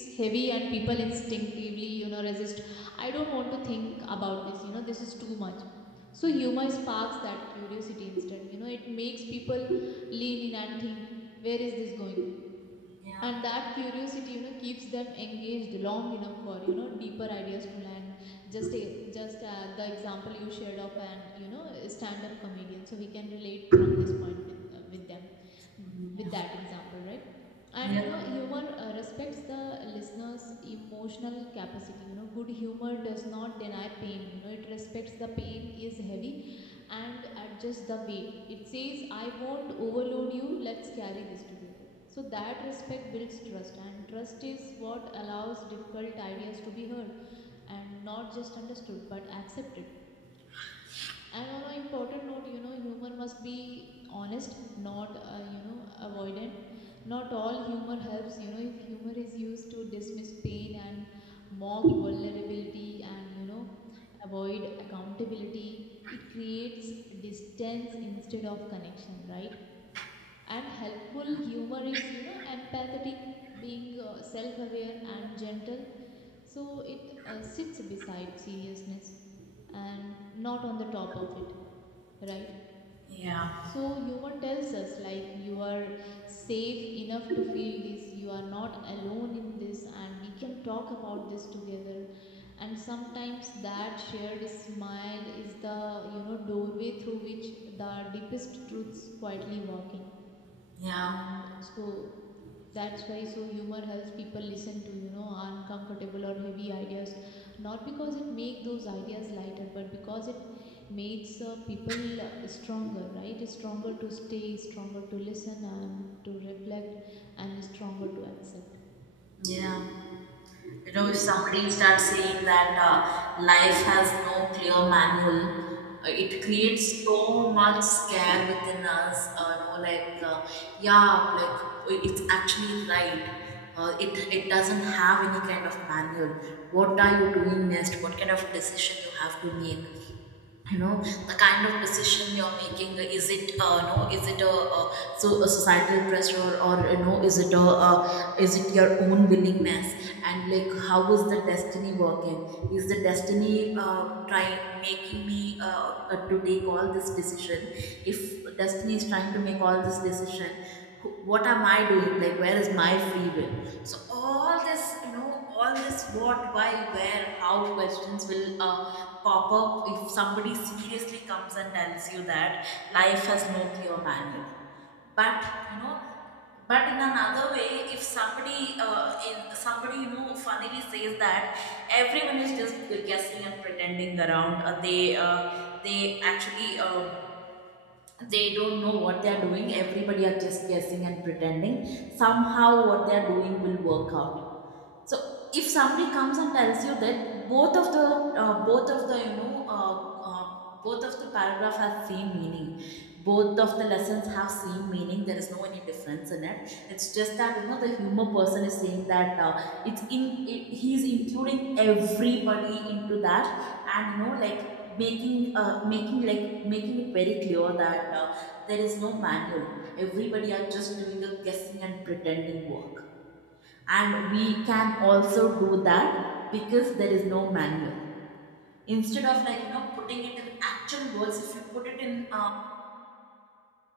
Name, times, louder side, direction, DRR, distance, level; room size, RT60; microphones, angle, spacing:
voice 1, 0.0-5.5 6.1-11.0 11.4-12.2 13.2-23.6 24.2-27.2 27.7-41.7 42.1-49.8 51.1-54.5 54.8-63.7 63.9-65.8 66.1-69.5 70.4-73.2 73.5-75.8 76.5-77.0 77.2-79.0 79.7-81.3 82.2-82.5 83.6-100.1 101.0-102.1 102.7-118.6 121.0-121.2 126.6-127.0, left 1 dB, 25° left, 4 dB, 0.5 m, -38 dB
voice 2, 23.7-24.1 25.9-26.3 27.8-28.1 50.5-51.2 61.8-61.9 66.1-66.2 69.9-70.1 71.9-72.0 77.3-77.4 83.1-83.6 87.3-87.6 100.8-101.2 111.9-112.0 118.0-118.1 119.4-120.2 120.6-140.1 140.7-174.4 175.2-176.1 176.7-187.2 188.2-194.3 195.1-200.5 200.8-214.6 214.9-219.7 220.0-222.9 223.9-226.2 226.5-228.0 228.9-232.5, right 4 dB, 70° right, 8 dB, 0.4 m, -26 dB
11.0 x 6.6 x 2.9 m, 2.6 s
head